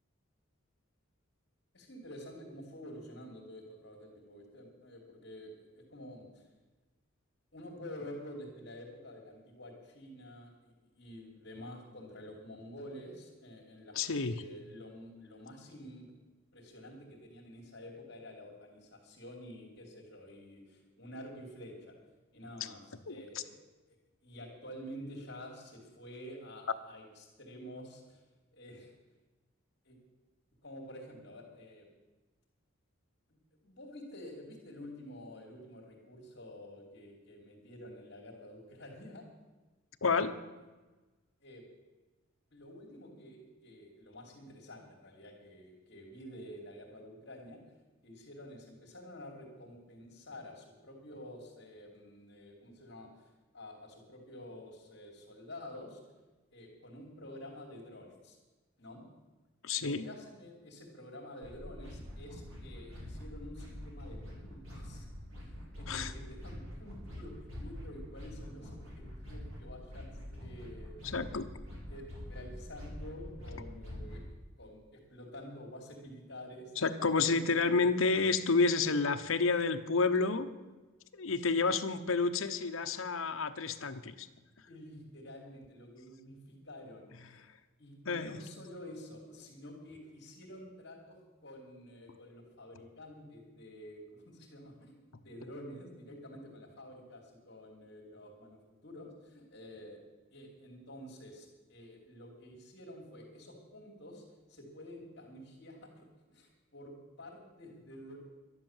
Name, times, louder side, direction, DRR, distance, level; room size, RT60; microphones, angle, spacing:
voice 1, 1.7-6.5 7.5-16.1 16.5-22.0 22.3-22.8 23.1-23.6 23.9-24.0 24.2-28.2 28.5-28.9 29.8-30.0 30.6-31.9 33.3-39.2 41.4-41.6 42.5-47.6 48.0-56.0 56.5-58.4 58.8-59.0 59.8-65.1 65.4-71.1 71.9-76.7 77.0-77.9 84.6-87.4 87.8-100.0 100.3-104.2 104.5-106.0 106.3-108.2, left 1 dB, 50° left, -3 dB, 2.7 m, -49 dB
voice 2, 13.9-14.4 22.6-22.7 23.1-23.4 40.0-40.4 59.6-60.1 65.9-66.1 71.0-71.5 76.8-80.5 81.1-84.3 88.1-88.4, left 4 dB, 75° left, 7 dB, 0.9 m, -30 dB
sound 1, 61.4-74.2, equal, 75° right, 4.6 m, -45 dB
12.0 x 11.0 x 7.3 m, 1.2 s
head